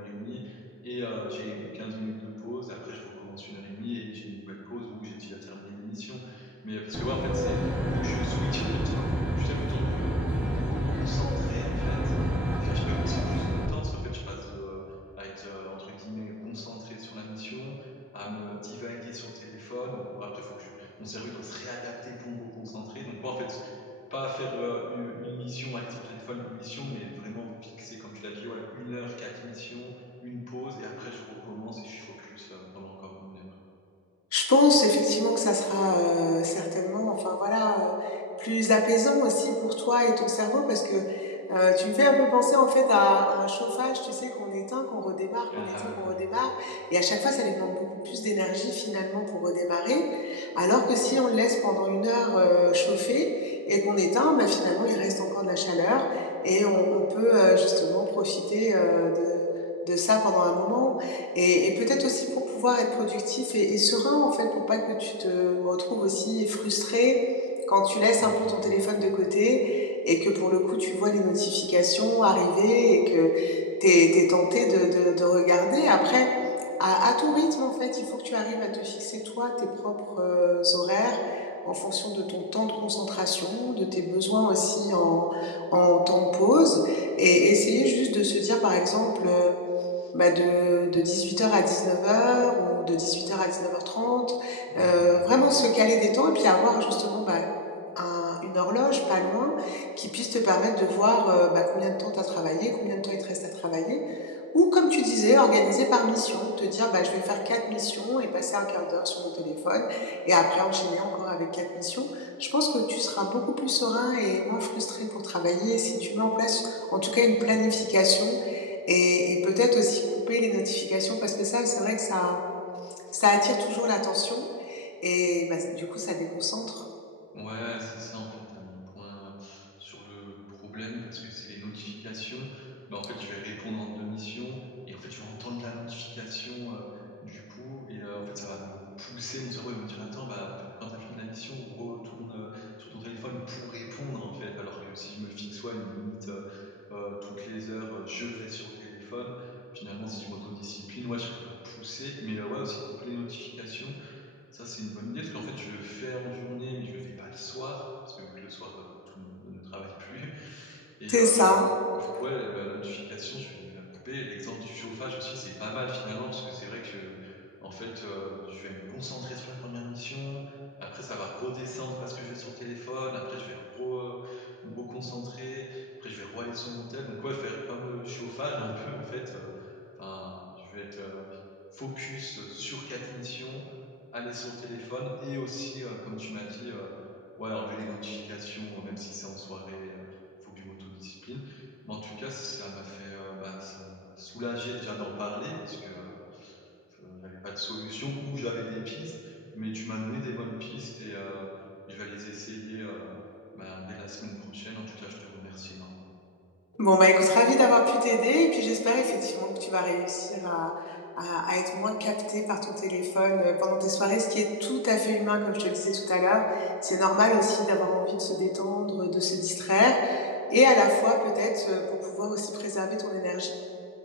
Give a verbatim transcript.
heure et demie et heu, j'ai quinze minutes de pause et après je recommence une heure et demie et j'ai une nouvelle pause où j'ai déjà terminé l'émission. Mais parce que ouais, en fait, c'est vu que je switch comme ça, tu sais, le temps de de me concentrer, en fait, et que je peux passer plus de temps, parce qu'en fait, je passe de à être, heu, entre guillemets «concentré» sur la mission, à me divaguer sur le téléphone. Donc bon, après, il faut que je mon cerveau, il doit se réadapter pour me reconcentrer. Donc moi, en fait, pas faire, heu, u une mission, aller sur le téléphone, une mission, mais vraiment fixer, comme tu l'as dit, ouais, une heure, quatre missions, une pause et après je recommence et je suis focus, heu, pendant encore une heure. Je pense effectivement que ça sera, heu, certainement, enfin voilà, heu, plus apaisant aussi pour toi et ton cerveau parce que, heu, tu me fais un peu penser en fait à un chauffage, tu sais, qu'on éteint, qu'on redémarre, qu'on Ah éteint, ah, qu'on ouais. redémarre et à chaque fois ça lui demande beaucoup plus d'énergie finalement pour redémarrer. Alors que si on le laisse pendant une heure, heu, chauffer et qu'on éteint, bah, finalement il reste encore de la chaleur et on on peut, heu, justement profiter, heu, de de ça pendant un moment. Et et peut-être aussi pour pouvoir être productif et et serein, en fait, pour pas que tu te retrouves aussi frustré quand tu laisses un peu ton téléphone de côté et que pour le coup, tu vois les notifications arriver et que tu es tu es tenté de de de regarder. Après, à à ton rythme, en fait, il faut que tu arrives à te fixer toi tes propres, heu, horaires en fonction de ton temps de concentration, de tes besoins aussi en en temps de pause et essayer juste de se dire, par exemple, heu, bah, de de dix-huit heures à dix-neuf heures ou de dix-huit heures à dix-neuf heures trente, Ouais. heu, vraiment se caler des temps et puis avoir justement, bah, un une horloge pas loin qui puisse te permettre de voir, heu, bah, combien de temps tu as travaillé, combien de temps il te reste à travailler ou comme tu disais, organiser par mission, te dire: «Bah, je vais faire quatre missions et passer un quart d'heure sur mon téléphone et après enchaîner encore avec quatre missions». Je pense que tu seras beaucoup plus serein et moins frustré pour travailler si tu mets en place, en tout cas, une planification et et peut-être aussi couper les notifications parce que ça, c'est vrai que ça ça attire toujours l'attention et bah, du coup, ça déconcentre. Ouais, c'est ça en fait, tu as mis le point, heu, sur le problème parce que c'est les notifications. Bah, en fait, je vais répondre entre deux missions et en fait, je vais entendre la notification, heu, du coup et heu, en fait, ça va me pousser, mon cerveau, il va me dire: «Attends, bah, f quand tu as fini la mission, retourne, heu, sur ton téléphone pour répondre», en fait. Alors que si je me fixe, ouais, une limite, heu heu, toutes les heures, heu, je vais sur le téléphone, finalement, si je m'autodiscipline, ouais, je serai pas poussé. Mais heu, ouais, aussi couper les notifications, ça, c'est une bonne idée parce qu'en fait, je le fais en journée, mais je le fais pas le soir, parce que vu que le soir, heu, tout le monde ne travaille plus et C'est ça. heu, du coup, ouais, la notification, je vais la couper. L'exemple du chauffage aussi, c'est pas mal finalement, parce que c'est vrai que en fait, heu, je vais me concentrer sur la première mission, après ça va redescendre parce que je vais sur le téléphone, après je vais re me reconcentrer, après je vais re-aller sur mon tel. Donc ouais, faire comme le chauffage un peu en fait, heu, enfin, je vais être, heu, focus, sur quatre missions, aller sur le téléphone et aussi, heu, comme tu m'as dit, heu, ouais, enlever les notifications, même si c'est en soirée, heu, faut que je m'autodiscipline. Mais en tout cas, ça m'a fait, heu, bah, ça m'a soulagé déjà d'en parler parce que, heu, f j'avais pas de solution ou j'avais des pistes, mais tu m'as donné des bonnes pistes et heu, je vais les essayer, heu, ben, dès la semaine prochaine. En tout cas, je te remercie énormément. Bon, bah, écoute, ravie d'avoir pu t'aider et puis j'espère effectivement que tu vas réussir à à à être moins capté par ton téléphone, heu, pendant tes soirées, ce qui est tout à fait humain comme je te le disais tout à l'heure. C'est normal aussi d'avoir envie de se détendre, de se distraire et à la fois peut-être, heu, pour pouvoir aussi préserver ton énergie.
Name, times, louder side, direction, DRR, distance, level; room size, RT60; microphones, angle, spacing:
voice 1, 0.0-9.1 9.4-12.1 12.6-33.4 45.5-46.2 68.2-68.7 94.7-95.1 117.5-117.6 127.3-134.6 134.9-154.3 154.5-161.6 161.9-181.4 181.7-183.6 184.1-196.6 196.9-203.2 203.5-206.1, left 1 dB, 35° left, -5 dB, 1.9 m, -39 dB
Aircraft, 6.9-13.7, equal, 10° right, 1.3 m, -28 dB
voice 2, 34.3-59.5 59.8-67.2 67.7-76.3 76.8-89.5 90.1-97.5 98.0-103.4 103.6-120.0 120.3-122.4 123.1-126.8 161.1-161.7 206.8-221.8 222.1-223.5, left 2 dB, 90° left, 2 dB, 1.3 m, -24 dB
25.5 x 8.7 x 2.6 m, 2.9 s
head